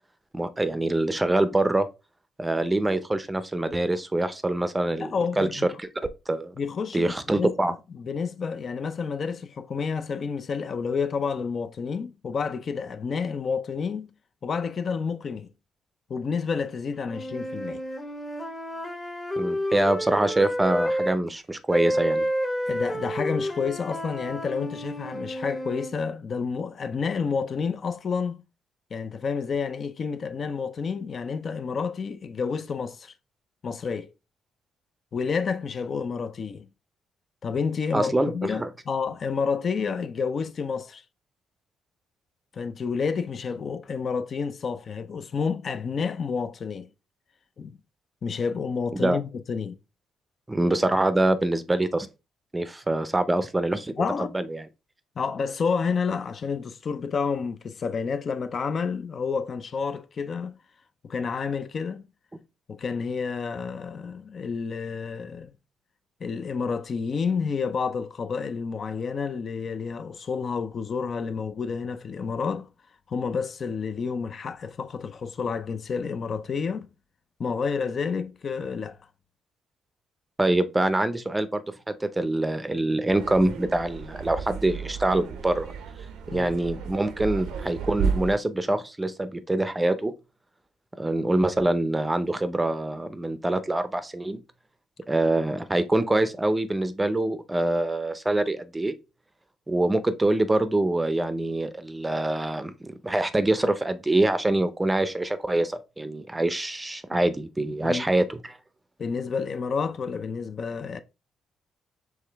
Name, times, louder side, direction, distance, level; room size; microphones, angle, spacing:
voice 1, 0.3-1.9 2.4-5.1 5.4-5.9 6.3-6.5 6.9-7.7 19.4-22.2 37.9-38.7 48.9-49.2 50.5-52.1 52.5-53.9 54.3-54.6 80.4-85.7 86.3-90.1 91.0-94.4 95.1-99.0 99.7-108.6, right 2 dB, 15° right, 0.5 m, -25 dB
voice 2, 5.0-5.8 6.6-14.1 14.4-15.5 16.1-17.8 22.7-28.4 28.9-33.1 33.6-34.1 35.1-36.7 37.4-41.0 42.5-46.9 47.6-47.8 48.2-49.8 54.0-54.3 55.2-60.6 61.0-62.1 62.7-65.5 66.2-72.7 73.1-76.9 77.4-79.0 86.3-86.5 107.6-108.0 109.0-111.0, left 5 dB, 50° left, 0.4 m, -30 dB
Flute - C major - legato-bad-tempo, 17.1-21.2 21.7-25.9, equal, 15° left, 0.8 m, -30 dB
sound 1, 83.1-88.3, right 6 dB, 85° right, 0.6 m, -33 dB
4.8 x 3.2 x 3.3 m
cardioid pair, 90°, 0 cm